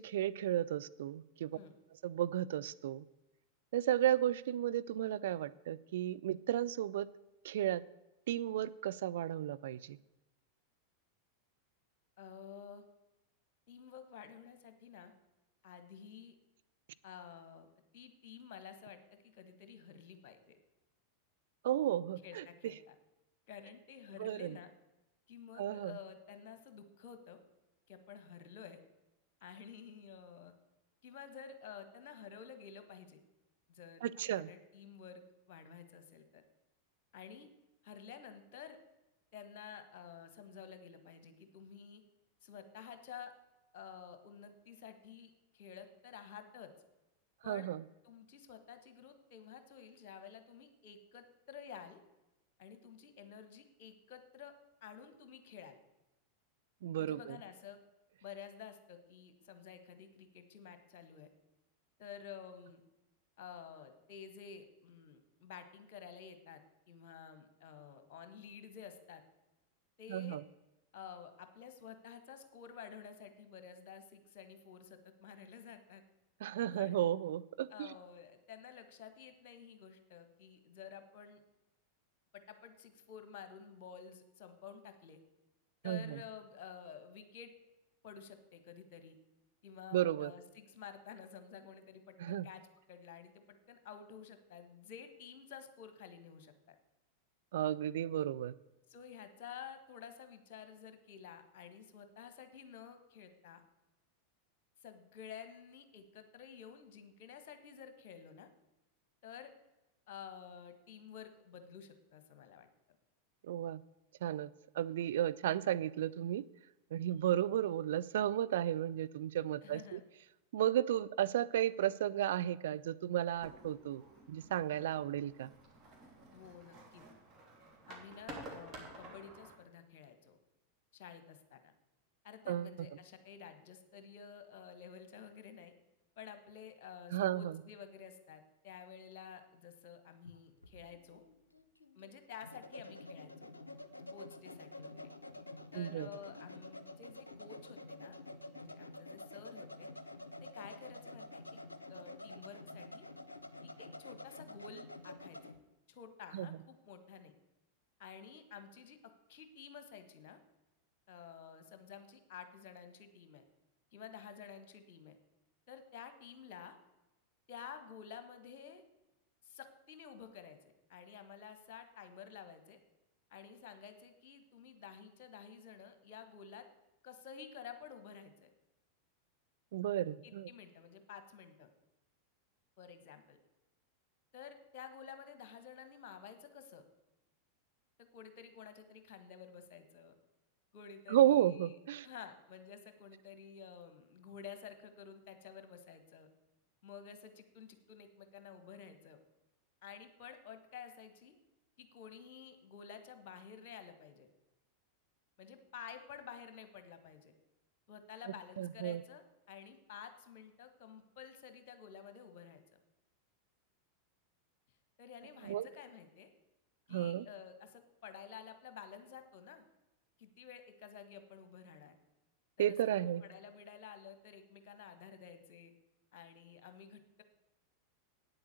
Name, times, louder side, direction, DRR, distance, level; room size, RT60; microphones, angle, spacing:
voice 1, 0.0-1.6 2.0-3.0 3.7-7.1 7.4-7.8 8.3-10.0 21.6-22.4 24.2-24.5 25.6-25.9 34.0-34.5 47.5-47.8 56.8-57.4 70.1-70.4 76.4-77.9 85.8-86.2 89.9-90.3 92.2-92.4 97.5-98.5 113.4-113.8 114.2-114.5 114.8-116.4 116.9-120.0 120.5-124.0 124.3-125.5 132.5-132.7 137.1-137.6 145.8-146.1 156.3-156.6 179.7-180.5 191.1-192.1 208.6-209.0 215.4-215.7 216.9-217.3 222.6-223.2, right 12 dB, 60° right, 14 dB, 0.3 m, -33 dB
voice 2, 12.2-12.8 13.7-15.1 15.6-16.3 17.0-17.7 17.9-20.6 22.2-22.9 23.5-24.7 25.3-27.4 27.9-28.8 29.4-30.5 31.0-33.2 33.7-34.1 34.3-36.4 37.1-37.5 37.8-38.8 39.3-42.0 42.4-43.3 43.7-46.7 47.4-47.7 48.0-52.0 52.6-54.5 54.8-55.8 57.0-57.8 58.2-61.3 62.0-62.8 63.4-66.6 66.9-69.2 70.0-70.4 70.9-76.0 76.7-76.9 77.7-81.4 82.3-85.2 85.8-87.5 88.0-89.1 89.6-92.6 92.9-96.7 98.9-103.6 104.8-108.5 109.2-109.5 110.1-112.7 119.6-120.0 123.4-123.5 126.3-127.0 127.9-130.4 130.9-131.7 132.2-135.7 136.2-141.2 141.9-143.5 144.1-145.1 145.7-148.2 148.5-149.9 150.4-151.6 151.9-153.0 153.6-155.5 155.9-157.3 158.0-160.4 161.1-163.4 163.9-165.2 165.7-166.7 167.5-168.8 169.4-170.6 170.9-172.8 173.3-176.6 177.0-178.5 180.0-181.7 182.8-183.4 184.3-186.8 188.0-190.1 190.7-191.8 192.0-196.3 196.8-199.2 199.8-201.3 201.8-204.3 205.4-207.3 207.9-212.8 215.0-216.3 216.9-219.6 220.2-221.9 222.6-225.7 226.1-227.2, left 8 dB, 50° left, 9 dB, 1.4 m, -52 dB
sound 1, 123.3-129.6, right 1 dB, 25° right, 2.8 m, -53 dB
sound 2, 140.2-155.6, left 2 dB, 80° left, 0.7 m, -49 dB
9.0 x 7.9 x 8.1 m, 0.98 s
figure-of-eight pair, 90°, 0 cm